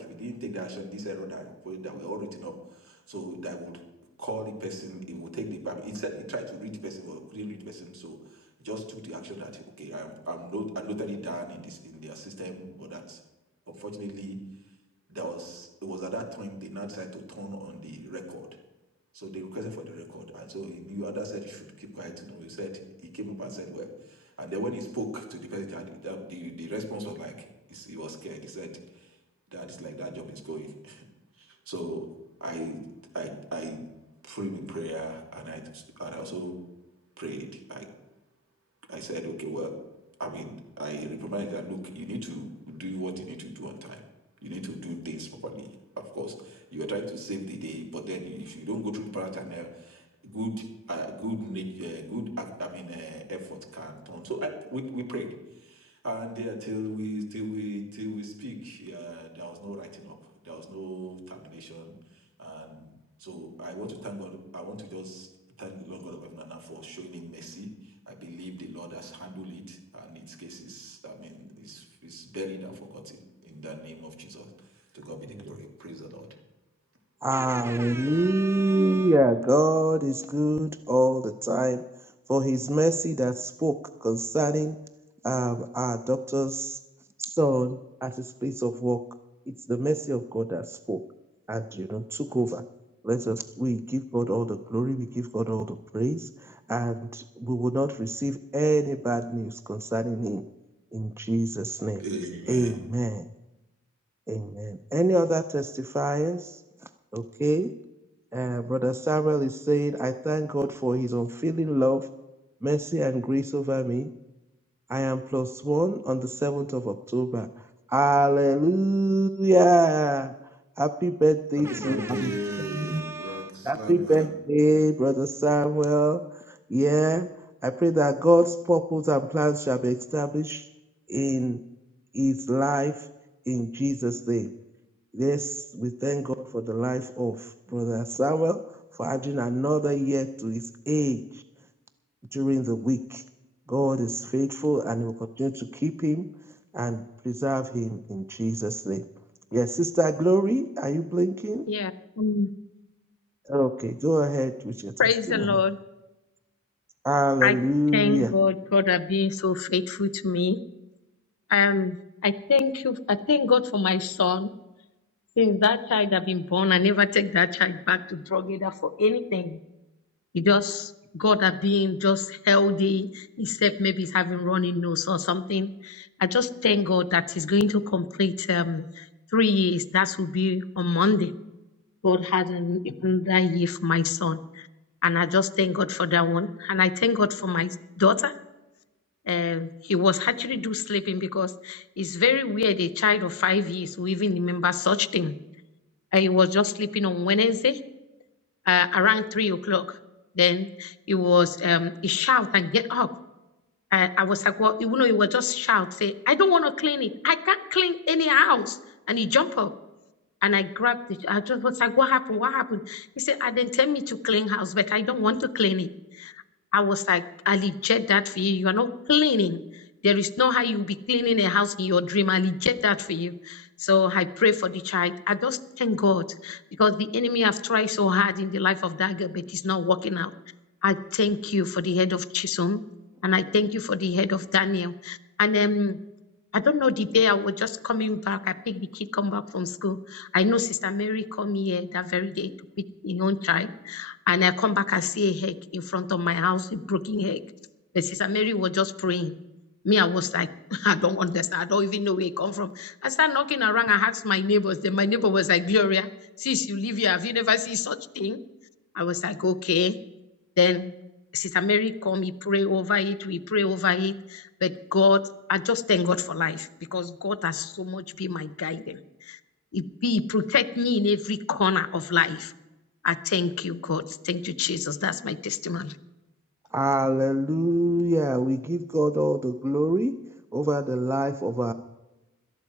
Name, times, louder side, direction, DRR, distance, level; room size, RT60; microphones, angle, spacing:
voice 1, 0.0-3.8 4.2-13.2 13.7-14.4 15.1-18.5 19.1-29.2 29.5-31.1 31.4-32.1 32.4-32.8 33.1-33.8 34.2-36.5 37.2-37.9 38.9-39.7 40.2-44.0 44.4-45.7 46.0-55.3 55.6-60.2 60.4-61.9 62.4-65.3 65.6-67.7 68.1-74.5 74.9-76.4 102.0-102.9 121.7-124.3, right 1 dB, 75° right, 3 dB, 2.9 m, -37 dB
voice 2, 77.2-81.8 82.3-83.8 84.0-84.8 85.2-86.8 87.2-89.0 89.5-91.0 91.5-92.6 93.0-100.4 100.9-102.0 102.5-103.3 104.3-106.6 107.1-107.7 108.3-112.1 112.6-114.1 114.9-117.5 117.9-120.3 120.8-126.2 126.5-127.3 127.6-130.6 131.1-131.6 132.1-133.0 133.5-134.5 135.1-138.6 139.0-141.4 142.3-143.2 143.7-146.3 146.7-149.0 149.5-151.7 153.5-154.9 155.3-155.6 157.0-158.3 276.7-280.1 280.5-281.7, right 1 dB, 10° right, 10 dB, 0.4 m, -25 dB
voice 3, 152.2-152.5 155.0-155.8 157.4-157.6 157.9-160.6 161.5-162.0 162.2-164.5 165.4-169.6 170.3-179.1 179.3-181.3 182.0-184.7 185.0-187.7 188.0-188.3 189.3-195.3 196.1-197.8 198.7-199.8 200.3-203.1 203.9-208.8 209.1-209.7 210.4-211.0 211.2-215.9 216.2-216.3 216.7-219.6 220.0-230.3 230.8-232.8 233.2-236.0 236.5-242.5 242.8-247.4 247.9-249.4 249.8-256.1 256.4-258.4 258.9-260.0 260.6-260.9 261.3-265.2 265.5-269.0 269.3-269.4 269.7-272.5 273.0-275.9, left 5 dB, 80° left, 16 dB, 0.6 m, -24 dB
18.0 x 13.0 x 4.7 m, 1.0 s
head